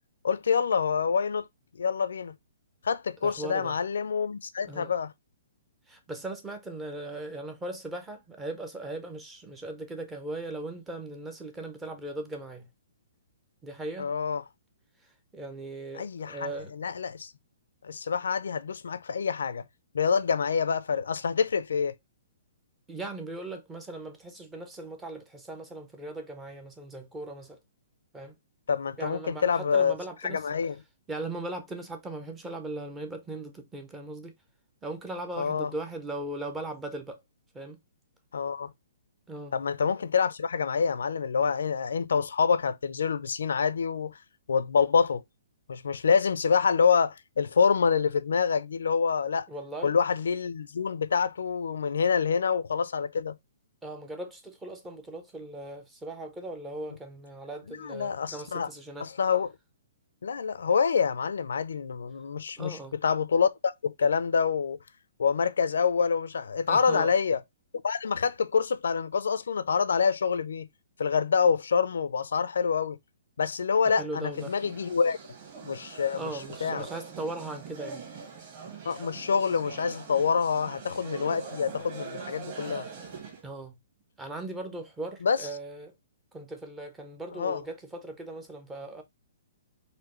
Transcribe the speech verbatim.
قلت يلا، واي نوت، يلا بينا. خدت الكورس ده الحوار يا ده. معلم، ومن ساعتها اه. بقى. بس انا سمعت ان يعني حوار السباحة هيبقى هيبقى مش مش قد كده كهواية لو انت من الناس اللي كانت بتلعب رياضات جماعية. دي حقيقة. اه، يعني اي حاجه. آه لا لا الس- السباحه عادي هتدوس معاك في اي حاجه. رياضات جماعيه بقى فرق، اصل هتفرق في ايه؟ يعني بيقول لك مثلا ما بتحسش بنفس المتعة اللي بتحسها مثلا في الرياضة الجماعية مثلا زي الكورة مثلا. فاهم؟ طب ما انت يعني انا ممكن لما تلعب حتى لما آه، بلعب سباحه تنس، جماعيه. يعني لما بلعب تنس حتى ما بحبش العب الا لما يبقى اتنين ضد اتنين. فاهم قصدي؟ او ممكن العبها واحد ضد اه واحد لو لو بلعب بدل بقى. فاهم؟ اه. اه. طب ما انت ممكن تلعب سباحه جماعيه يا معلم، اللي هو إيه- انت واصحابك هتنزلوا البسين عادي و... وتبلبطوا. مش مش لازم سباحه اللي هو الفورمال اللي في دماغك دي، اللي هو لا. كل والله. واحد ليه الزون بتاعته من هنا لهنا وخلاص على كده. اه، ما جربتش تدخل اصلا بطولات في ال- في السباحة وكده، ولا هو كان على قد لا لا، الخمس ست اصلها سيشنات؟ اصلها هو... لا لا، هوايه يا معلم عادي، إن مش اه مش اه. بتاع بطولات بقى والكلام ده و... ومركز اول ومش ع- اتعرض اه. عليا. وبعد ما خدت الكورس بتاع الانقاذ اصلا اتعرض عليا شغل بيه في الغردقه وفي شرم وباسعار حلوه قوي. بس اللي هو طب حلو لا، ده انا في والله. دماغي دي هوايه، مش اه، مش مش مش بتاع. عايز تطورها عن كده يعني. آه، مش شغل ومش عايز اطورها، هتاخد من وقتي، هتاخد من الحاجات دي كلها. اه. انا عندي برضو حوار بس آه كنت في ال... كان برضو اه جات لي فترة كده مثلا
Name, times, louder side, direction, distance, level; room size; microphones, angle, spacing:
voice 1, 0.2-1.4 1.8-2.3 2.8-5.1 14.0-14.4 16.0-17.3 17.8-19.6 19.9-21.9 28.7-30.0 30.2-30.8 35.4-35.7 38.3-38.7 39.5-44.2 44.5-45.2 45.7-49.5 49.8-53.4 57.7-58.7 59.0-59.5 60.2-64.8 65.2-67.4 67.8-70.7 71.0-73.0 73.4-75.2 75.6-76.8 78.9-82.9 85.2-85.4 87.4-87.6, left 6 dB, 80° left, 0.5 m, -26 dB
voice 2, 3.2-3.8 4.7-4.9 5.9-12.7 13.6-14.1 15.3-16.7 22.9-27.6 28.1-28.3 29.0-30.4 31.1-34.3 34.8-37.2 37.5-37.8 39.3-39.5 49.5-49.9 53.8-59.1 62.6-63.0 66.7-67.1 74.0-74.5 76.2-78.1 83.4-83.8 84.2-85.9 86.3-89.0, right 2 dB, 5° right, 0.5 m, -38 dB
sound 1, 74.3-83.5, right 5 dB, 35° right, 1.4 m, -43 dB
4.2 x 2.7 x 2.9 m
hypercardioid pair, 175°, 0 cm